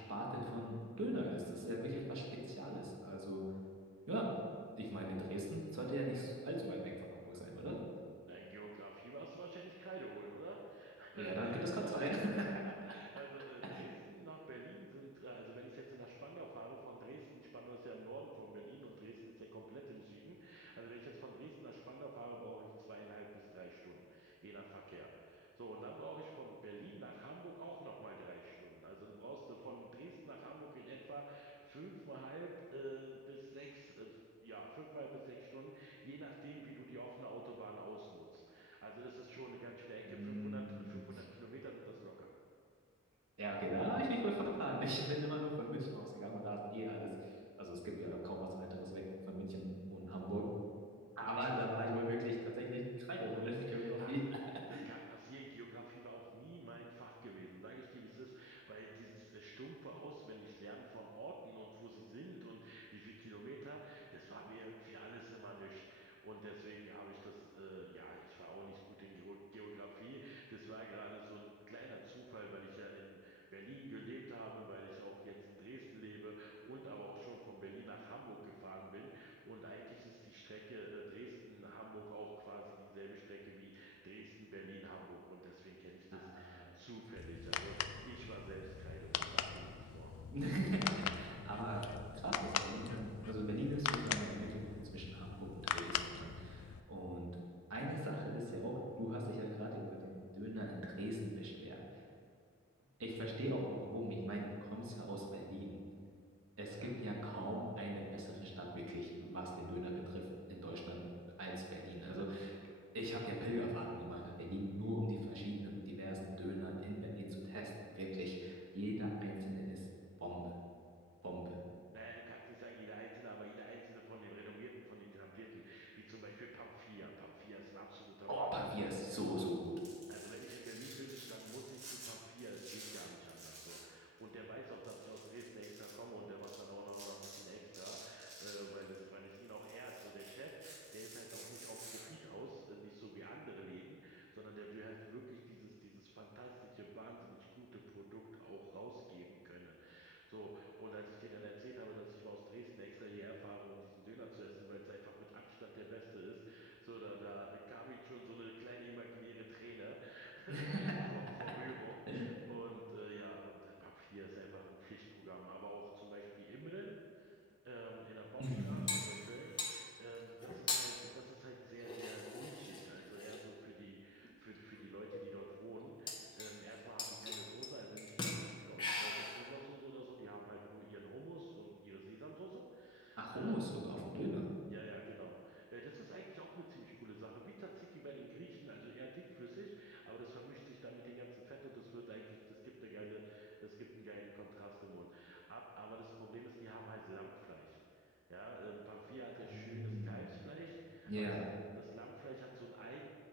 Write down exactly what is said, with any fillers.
Sparte von Döner ist. Das ist ja wirklich was Spezielles. Also, ja, ich meine, Dresden sollte ja nicht allzu weit weg von Hamburg sein, oder? Na, in Geografie warst du wahrscheinlich Kreide holen, oder? Ja, danke, das kann sein. Also äh, Dresden nach Berlin sind, äh, also wenn ich jetzt nach Spandau fahre, von Dresden, Spandau ist ja im Norden von Berlin und Dresden ist ja komplett im Süden. Also wenn ich jetzt von Dresden nach Spandau fahre, brauche ich zweieinhalb bis drei Stunden, je nach Verkehr. So, und dann brauche ich von Berlin nach Hamburg auch nochmal drei Stunden. Also du brauchst du von Dresden nach Hamburg in etwa fünfeinhalb äh, bis sechs, äh, ja, fünfeinhalb bis sechs Stunden, je nachdem, wie du die offene Autobahn ausnutzt. Also das ist schon eine ganz schöne Ecke, fünfhundert, fünfhundert Kilometer sind das locker. Ja, genau, habe ich nicht mal verplant. Ich bin immer nur von München ausgegangen und da ist eh alles. Also es gibt ja kaum was weiteres weg von München und Hamburg. Aber da war ich mal wirklich tatsächlich Kreide holen in Geografie. Geografie war auch nie mein Fach gewesen, sage ich dir, wie es ist, weil dieses stumpfe Auswendiglernen von Orten und wo sie sind und wie viele Kilometer, das war mir irgendwie alles immer nicht. Und deswegen habe ich das, äh, ja, ich war auch nicht gut in Geografie, das war gerade so ein kleiner Zufall, weil ich ja in Berlin gelebt habe, weil ich auch jetzt in Dresden lebe und aber auch schon von Berlin nach Hamburg gefahren bin. Und eigentlich ist die Strecke Dresden-Hamburg auch quasi dieselbe Strecke wie Dresden-Berlin-Hamburg und deswegen kenne ich das zufällig. Also ich war selbst keine Aber krass, also Berlin ist so eine Entwicklung zwischen Hamburg und Dresden. Und eine Sache ist ja auch, du hast dich ja gerade über den Döner in Dresden beschwert. Ich verstehe auch warum, ich meine, du kommst ja aus Berlin. Es gibt ja kaum eine bessere Stadt wirklich, was den Döner betrifft, in Deutschland als Berlin. Also ich habe ja Pilgerfahrten gemacht in Berlin, nur um die verschiedenen diversen Döner in Berlin zu testen. Wirklich, jeder einzelne ist Bombe. Bombe. Naja, du kannst nicht sagen jeder einzelne, aber jeder einzelne von den renommierten, von den etablierten, wie zum Beispiel Pamphia. Pamphia ist ein absoluter... Oh, Pamphia ist so, so gut. Also wenn ich in Berlin bin, dann muss ich zu Pamphia, es geht gar nicht anders so. Und der weiß auch, dass ich aus Dresden extra komme und der macht dann auch noch ein bisschen extra, äh, weil, das, weil es ihn auch ehrt. So der Chef, der ist halt auch nicht auf Profit aus, äh, nicht so wie andere Läden, sondern der will halt wirklich dieses, dieses fantastische, wahnsinnig gute Produkt auch rausgeben können. So, und als ich dir dann erzählt habe, dass ich aus Dresden extra hierher fahre, um diesen Döner zu essen, weil es einfach mit Abstand der beste ist, so, da, da kam ich schon so eine kleine imaginäre Träne vom Rührung. Und äh, ja, Papier ist einfach ein Pflichtprogramm, aber auch zum Beispiel Imre ähm, in der Baumstraße in Köln, äh, das, ist halt, das ist halt sehr, sehr unschön, also eher so für die, für, für die Leute, die dort wohnen. Ähm, erstmal haben sie eine Soße, also nicht Soße oder so, die haben halt nur ihren Hummus und ihre Sesamsoße. Ach, Hummus sogar auf dem Döner? Ja, ja, genau. Das ist eigentlich auch eine ziemlich coole Sache, wie Tzatziki bei den Griechen, also eher dickflüssig, aber das vermischt sich dann mit dem ganzen Fett und das wird eigentlich, das gibt eine geile, das gibt einen geilen Kontrast im Mund. Aber das Problem ist, die haben halt Lammfleisch. Ja, Pamphia hat ja schönes Kalbsfleisch. Ja. Yeah. Das Lammfleisch hat so ein Ei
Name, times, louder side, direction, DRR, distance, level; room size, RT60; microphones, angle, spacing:
voice 1, 0.0-3.4 4.1-4.3 4.8-7.8 11.1-12.5 13.6-13.9 40.1-41.0 43.4-50.5 51.2-54.2 54.7-54.8 86.1-86.7 90.3-97.3 97.7-101.8 103.0-105.8 106.6-111.0 111.4-112.6 112.9-119.9 120.2-120.6 121.2-121.5 128.3-129.8 160.5-161.1 162.1-162.3 168.4-168.8 183.2-184.5 199.5-200.3 201.1-201.4, equal, 70° right, -1 dB, 1.4 m, -41 dB
voice 2, 8.3-42.3 53.3-54.2 54.7-90.1 106.8-107.0 121.9-129.1 130.1-183.6 184.7-203.1, right 2 dB, 55° right, 0 dB, 0.6 m, -51 dB
sound 1, 87.2-96.8, left 8 dB, 80° left, 0.4 m, -43 dB
Domestic sounds home sounds, 129.6-132.1 132.4-133.9 134.2-134.3 134.8-135.9 136.4-136.6 136.9-137.4 137.7-139.0 139.4-142.0, right 2 dB, 30° right, 1.4 m, -53 dB
sound 2, 168.4-169.8 170.4-170.8 171.8-173.4 174.2-174.3 174.8-174.9 175.1-175.2 176.1-176.7 177.0-177.7 178.0-178.4 178.8-179.5, left 3 dB, 20° left, 0.7 m, -41 dB
8.2 x 6.2 x 4.3 m, 2.1 s
head